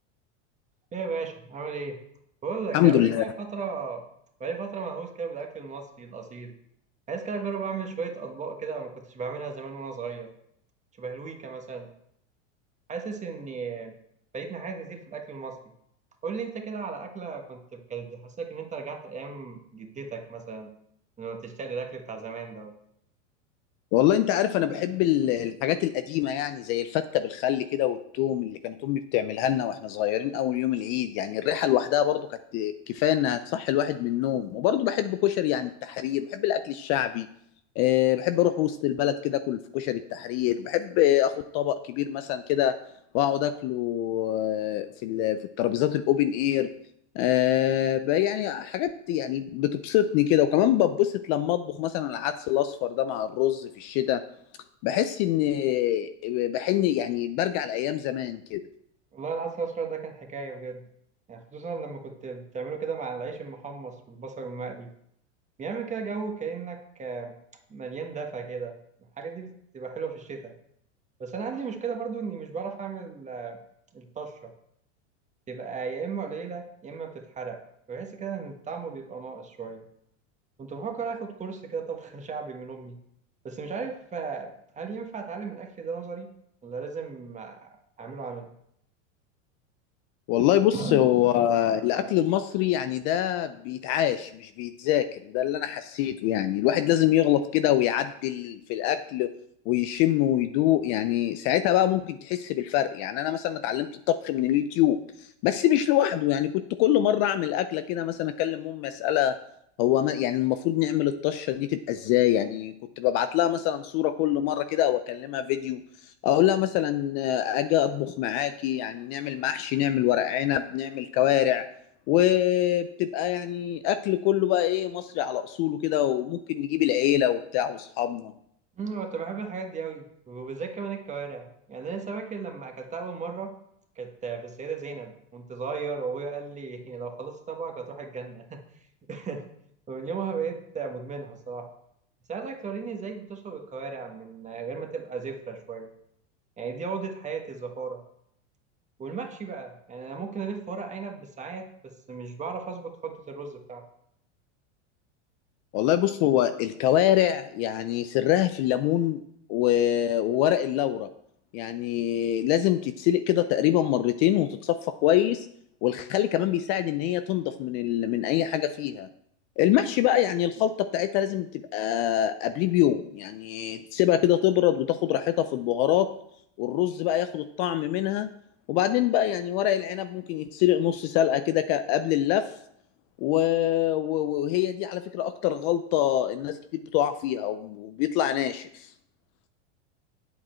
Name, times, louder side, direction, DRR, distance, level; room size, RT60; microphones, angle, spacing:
voice 1, 0.9-2.0 2.4-4.0 4.4-6.5 7.1-10.3 11.0-11.9 12.9-13.9 14.3-15.6 16.2-20.7 21.2-22.7 24.7-24.8 59.1-60.8 61.3-64.9 65.6-67.3 67.7-68.8 69.2-70.5 71.2-73.6 73.9-74.5 75.5-77.6 77.9-79.9 80.6-83.0 83.4-86.3 86.6-87.7 88.0-88.5 90.7-92.1 128.8-133.5 134.0-138.7 139.1-139.5 139.9-141.7 142.3-145.9 146.6-148.0 149.0-153.9, right 5 dB, 20° right, 4 dB, 1.3 m, -35 dB
voice 2, 2.7-3.2 23.9-37.3 37.8-42.7 43.1-46.7 47.2-54.2 54.8-58.6 90.3-99.3 99.7-109.4 109.8-115.8 116.2-121.6 122.1-128.3 155.7-159.2 159.5-161.1 161.5-165.5 165.8-169.1 169.6-176.1 176.6-178.3 178.7-182.5 183.2-188.9, left 12 dB, 45° left, 11 dB, 0.5 m, -25 dB
8.5 x 7.9 x 4.4 m, 0.72 s
supercardioid pair, 125°, 37 cm